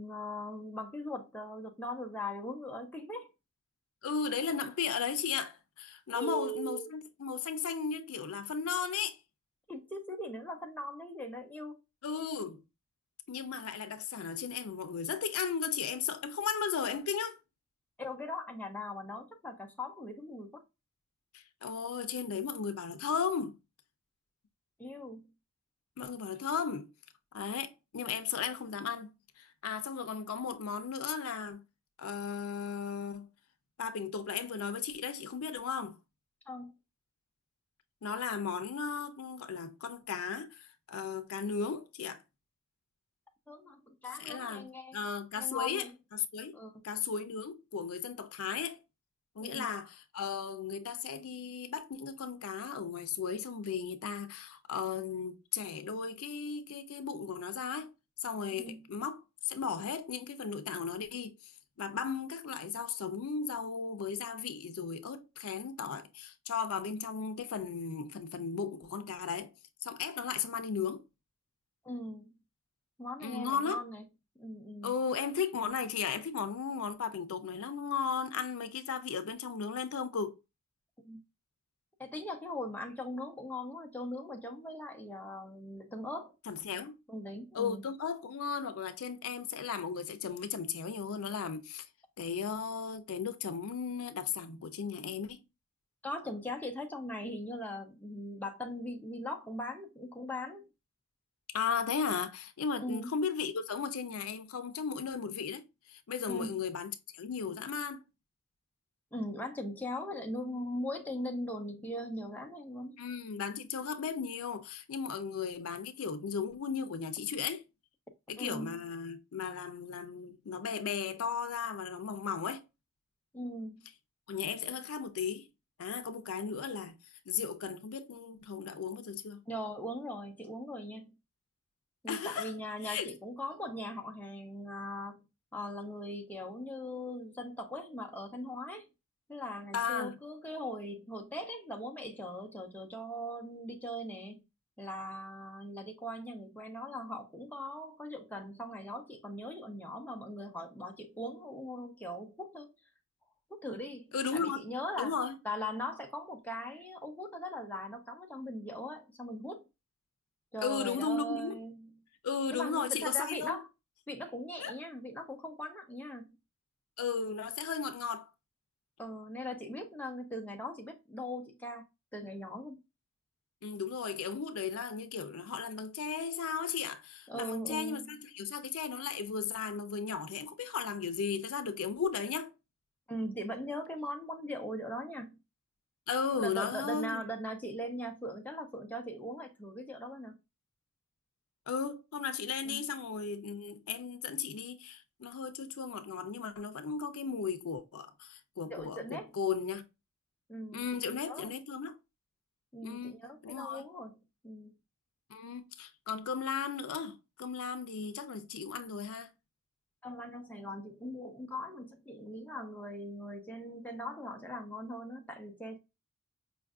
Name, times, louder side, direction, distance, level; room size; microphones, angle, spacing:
voice 1, 0.0-3.3 6.1-6.9 9.7-11.8 18.0-20.6 24.8-25.2 36.5-36.7 43.5-45.0 45.4-45.9 46.5-46.8 49.4-49.7 58.5-58.8 71.8-72.3 73.0-74.0 74.4-74.9 81.0-81.2 82.0-86.3 87.1-87.8 96.0-100.7 102.8-103.1 106.3-106.6 109.1-113.0 118.4-118.8 123.3-123.8 129.5-131.1 132.0-135.2 135.5-138.9 139.3-144.4 144.8-152.7 153.5-155.2 155.4-159.6 160.5-161.9 162.5-163.7 164.1-166.3 169.0-171.8 172.1-172.8 177.3-178.1 183.1-185.4 186.4-190.4 192.6-192.8 198.7-199.3 200.5-201.5 202.7-204.1 204.4-204.7 210.0-215.8, left 1 dB, 10° left, 0.5 m, -40 dB
voice 2, 4.0-9.2 12.0-12.6 13.3-17.4 21.3-23.6 26.0-26.9 27.3-29.1 29.4-31.6 32.0-33.3 33.8-36.0 38.0-42.2 44.2-44.7 44.9-45.9 46.1-46.6 46.8-48.8 49.4-57.9 58.2-61.5 61.8-69.5 69.8-71.0 73.2-73.8 74.8-80.4 86.5-86.9 87.5-91.8 92.2-95.4 101.5-105.6 105.9-108.0 113.0-117.6 118.3-122.6 124.3-125.5 125.8-126.9 127.3-129.4 132.1-132.5 132.8-133.1 139.7-140.1 154.1-154.6 155.0-155.4 160.6-161.6 162.2-163.6 164.6-164.7 167.0-168.3 173.6-182.5 186.1-187.2 191.7-199.9 200.7-201.9 202.8-203.8 205.3-209.3, left 6 dB, 80° left, 0.5 m, -36 dB
5.0 x 2.5 x 2.3 m
head